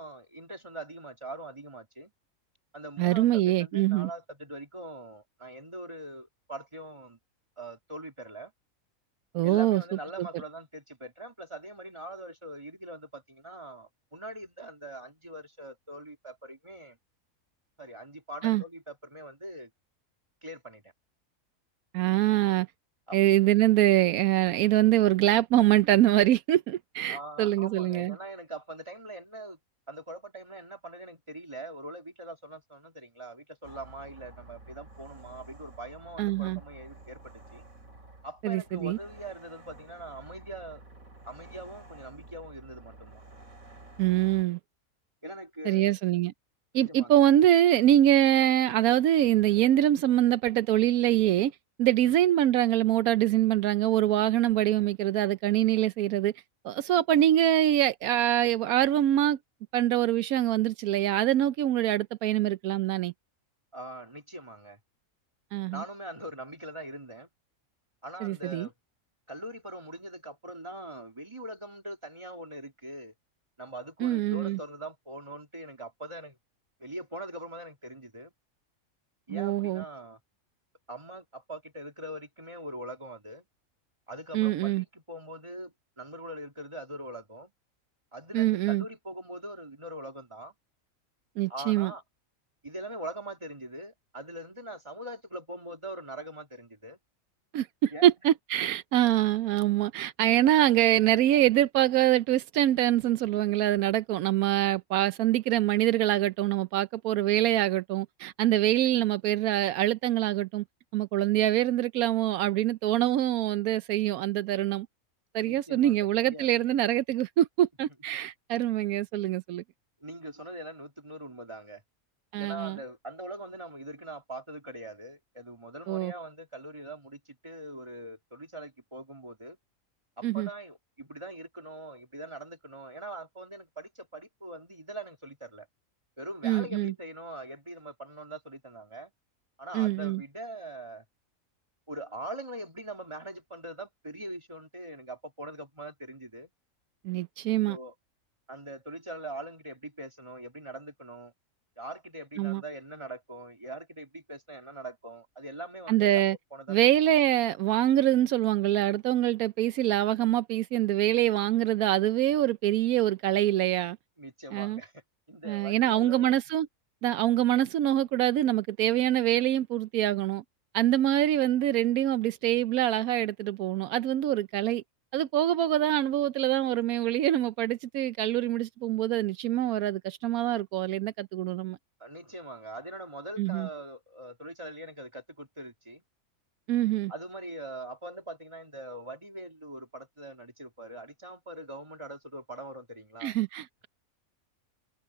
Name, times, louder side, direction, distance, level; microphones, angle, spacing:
voice 1, 0.0-2.1 2.7-7.2 7.6-8.5 9.4-17.0 17.8-19.7 20.4-20.9 23.1-23.2 27.1-29.6 29.9-37.7 38.2-40.8 41.3-43.2 45.2-45.9 46.7-47.2 52.0-52.2 63.7-64.8 65.7-67.3 68.0-68.7 69.3-73.1 73.6-76.4 76.8-78.3 79.3-80.2 80.9-83.5 84.1-87.5 88.1-90.5 91.5-92.0 92.6-97.0 97.9-98.1 115.3-116.5 120.0-121.8 122.4-129.6 130.2-135.7 136.2-139.1 139.6-141.0 141.9-146.5 147.6-147.9 148.5-151.3 151.8-156.2 156.5-156.8 164.2-166.4 182.0-186.0 187.1-193.3, right 1 dB, 20° right, 2.6 m, -42 dB
voice 2, 3.0-4.1 9.3-9.8 10.2-10.3 18.4-18.6 21.9-22.7 23.1-28.1 36.2-36.6 38.4-39.0 44.0-44.6 45.6-46.3 46.7-51.5 51.8-56.3 56.6-59.4 59.7-63.1 65.5-65.8 68.2-68.7 74.0-74.6 79.3-79.8 84.3-84.8 88.3-88.8 91.4-91.9 97.5-110.6 110.9-114.9 115.3-119.6 122.3-122.8 125.9-126.1 130.2-130.5 136.4-136.9 139.7-140.2 147.0-147.8 152.4-152.6 155.9-156.4 156.7-164.0 164.5-164.8 165.4-166.7 167.0-170.4 170.7-174.8 175.1-181.8 183.4-183.7 186.7-187.1 193.2-193.9, right 13 dB, 85° right, 1.1 m, -24 dB
sound 1, 33.6-44.4, right 2 dB, 70° right, 4.0 m, -51 dB
omnidirectional pair, 1.5 m